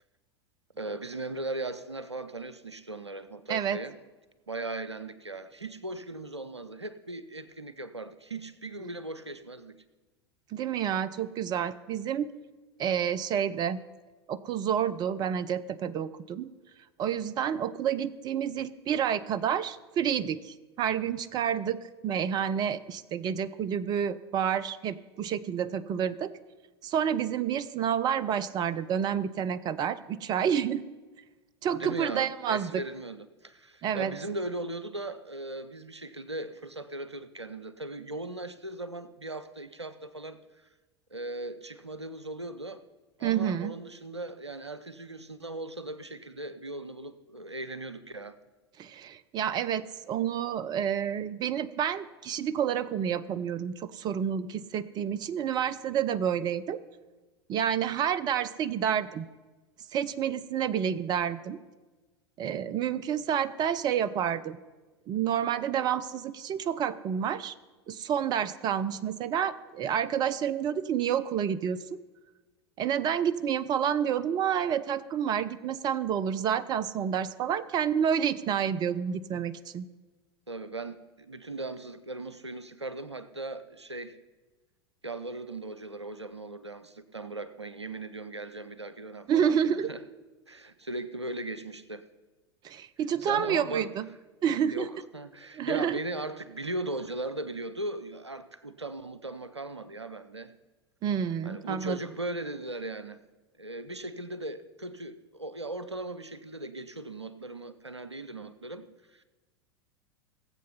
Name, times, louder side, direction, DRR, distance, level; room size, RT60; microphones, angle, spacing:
voice 1, 0.8-3.9 4.5-9.7 31.7-40.4 41.1-42.8 43.2-48.4 80.5-84.2 85.0-90.0 90.5-92.0 93.2-93.9 94.7-100.5 101.4-103.2 103.6-108.9 109.1-109.2, right 2 dB, 90° right, 13 dB, 0.6 m, -38 dB
voice 2, 10.5-12.3 12.8-13.8 14.3-16.5 17.0-26.3 26.8-30.8 31.6-32.8 33.8-34.1 43.2-43.7 48.8-56.8 57.5-59.3 59.9-61.6 62.4-64.6 65.1-67.5 67.9-71.8 72.8-79.9 89.3-89.9 92.6-94.1 94.4-94.9 95.6-96.0 101.0-102.0, right 8 dB, 30° right, 15 dB, 0.6 m, -29 dB
17.5 x 7.7 x 5.5 m, 1.2 s
figure-of-eight pair, 85°, 14 cm